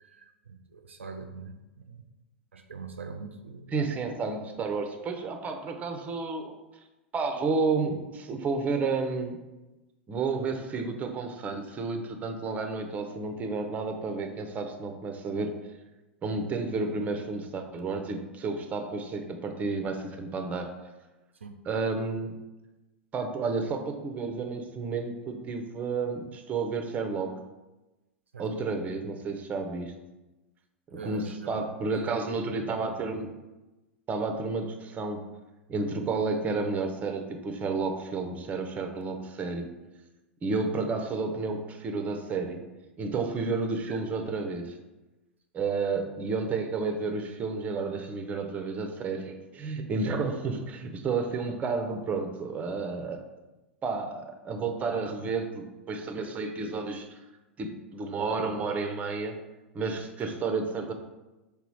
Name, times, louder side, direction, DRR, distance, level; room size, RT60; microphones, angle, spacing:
voice 1, 0.0-2.0 2.5-3.7 21.4-21.6 28.3-28.4 30.9-31.6 43.9-44.0, right 4 dB, 80° right, 6 dB, 0.4 m, -43 dB
voice 2, 3.7-6.6 7.1-9.4 10.1-15.5 16.2-20.7 21.7-22.3 23.1-27.3 28.4-29.9 30.9-33.3 34.1-35.2 35.7-39.7 40.4-42.6 43.0-44.8 45.5-53.2 53.8-57.2 57.6-59.4 59.7-60.9, right 4 dB, 20° right, 5 dB, 0.5 m, -31 dB
3.3 x 3.0 x 4.7 m, 1.1 s
figure-of-eight pair, 95°, 7 cm